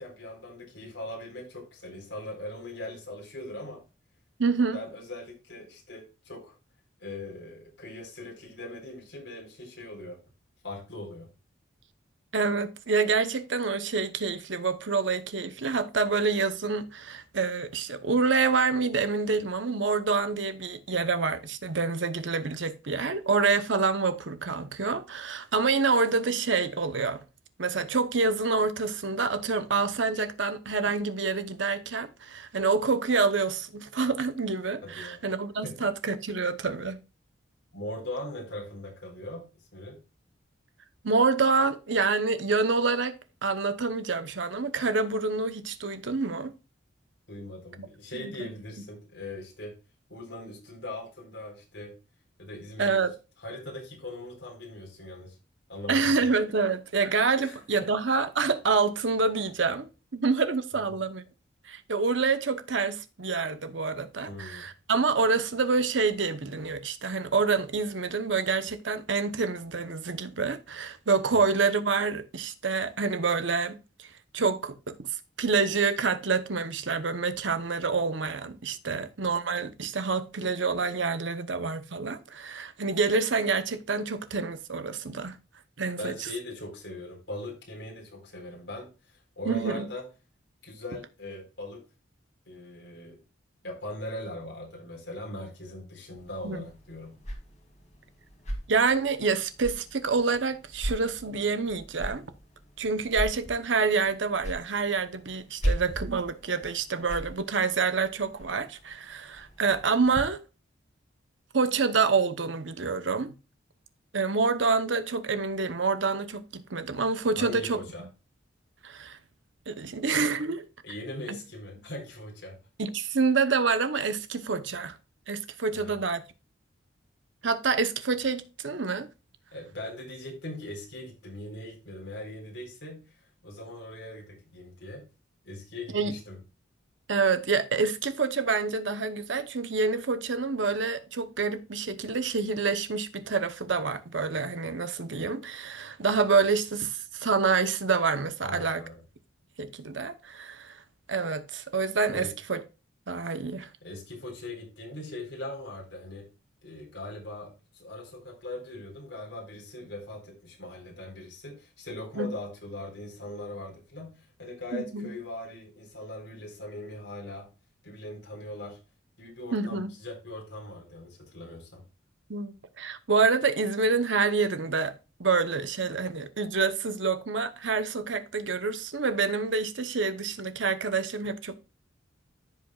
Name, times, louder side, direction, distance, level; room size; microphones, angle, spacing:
voice 1, 0.0-3.8 4.7-6.5 7.0-10.2 10.6-11.3 34.8-35.2 35.6-35.9 37.7-39.5 39.7-40.0 47.3-49.7 50.1-51.9 52.4-53.0 53.4-55.4 55.7-56.3 57.4-57.6 60.7-61.0 64.2-64.6 71.3-71.4 78.9-79.0 86.0-90.0 90.6-91.8 92.5-93.2 93.6-97.2 117.4-118.0 120.8-122.6 125.7-126.0 129.5-135.0 135.4-136.4 148.4-149.0 152.1-152.3 153.8-156.3 156.6-167.5 167.8-168.8 169.2-171.8, left 1 dB, 70° left, 4.1 m, -40 dB
voice 2, 4.4-4.8 12.3-27.2 27.6-37.0 41.0-43.2 43.4-46.5 48.2-48.5 52.8-53.1 55.9-61.2 61.7-74.1 74.3-75.0 75.4-85.4 85.8-86.1 89.5-89.9 96.4-96.6 98.7-102.3 102.8-110.4 111.5-113.3 114.1-117.8 118.8-119.2 119.7-120.7 121.3-121.4 122.8-125.0 125.3-126.2 127.4-129.1 135.9-136.1 137.1-148.8 149.6-150.8 151.1-152.6 153.1-153.7 162.2-162.3 164.7-165.1 169.5-169.9 172.3-174.9 175.2-181.5, right 4 dB, 75° right, 0.9 m, -27 dB
sound 1, 96.1-110.2, equal, 35° left, 2.4 m, -38 dB
14.5 x 5.1 x 2.4 m
head